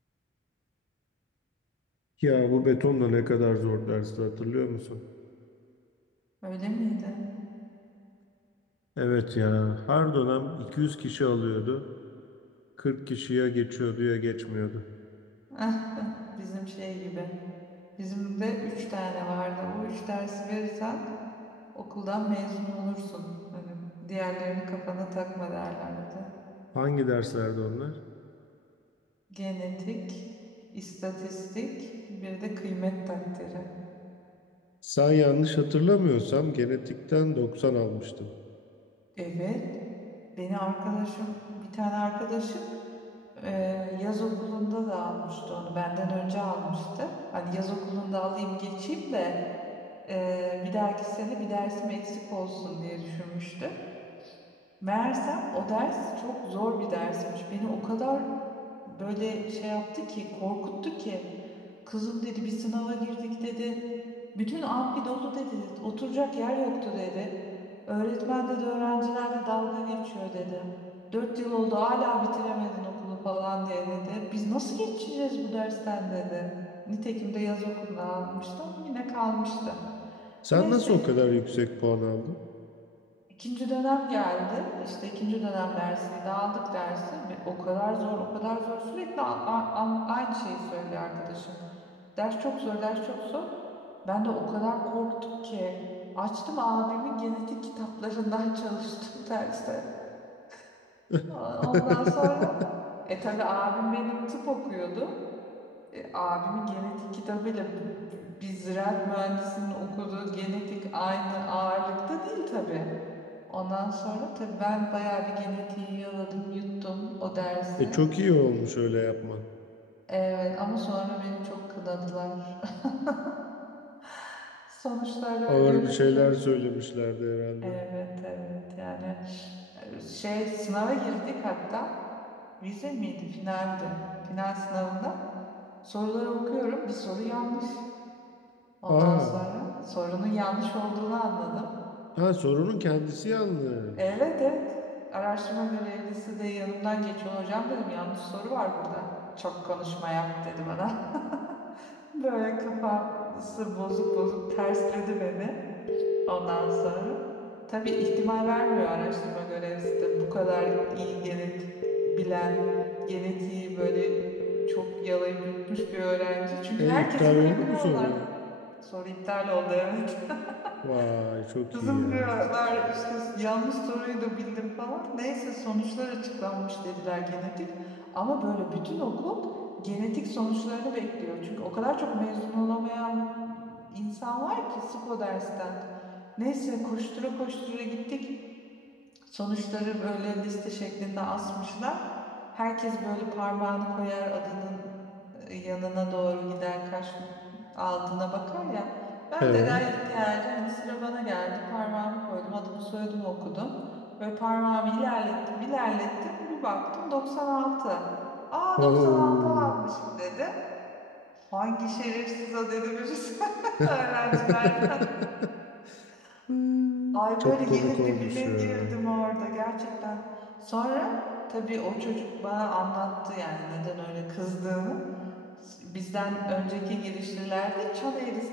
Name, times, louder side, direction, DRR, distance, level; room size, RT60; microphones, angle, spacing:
voice 1, 2.2-5.0 9.0-11.8 12.8-14.8 26.7-27.9 34.8-38.3 80.4-82.4 101.1-101.2 101.7-102.3 117.8-119.4 125.5-127.8 138.9-139.4 142.2-144.0 166.8-168.3 170.8-172.4 199.4-199.8 208.8-209.7 213.8-213.9 214.3-214.7 215.4-215.5 215.9-216.0 216.5-218.9, left 4 dB, 85° left, 12 dB, 0.5 m, -25 dB
voice 2, 6.4-7.2 15.5-17.4 18.0-21.0 21.7-26.3 29.3-30.2 30.7-33.7 39.2-39.6 40.4-42.6 43.4-49.4 50.1-53.8 54.2-54.3 54.8-58.2 58.9-61.3 61.9-63.8 64.3-67.3 67.9-70.7 71.1-76.6 76.9-79.8 80.5-81.0 83.4-91.6 92.2-93.5 94.0-95.1 95.4-95.8 96.2-99.8 100.5-100.6 101.3-102.5 103.1-105.1 105.9-112.9 113.5-118.0 120.1-123.2 124.0-124.5 124.8-126.3 127.6-131.9 132.6-134.0 134.3-135.2 135.8-137.8 138.8-141.7 144.0-144.6 145.1-149.1 149.4-151.4 151.8-155.6 156.3-157.2 157.7-161.7 162.1-162.6 163.0-164.2 164.5-168.1 168.8-171.1 171.7-179.4 179.8-185.8 186.4-188.2 189.3-192.0 192.6-194.9 195.3-197.3 197.5-198.9 199.3-203.7 204.2-208.1 208.5-210.5 211.5-215.0 217.1-220.2 220.6-221.2 221.5-225.0 225.7-228.5, equal, 5° left, -4 dB, 1.8 m, -31 dB
sound 1, 153.9-154.9 155.9-156.9 157.9-158.9 159.8-160.9 161.8-162.8 163.8-164.8 165.8-165.9, left 2 dB, 55° left, 0.8 m, -28 dB
16.5 x 12.5 x 4.7 m, 2.7 s
head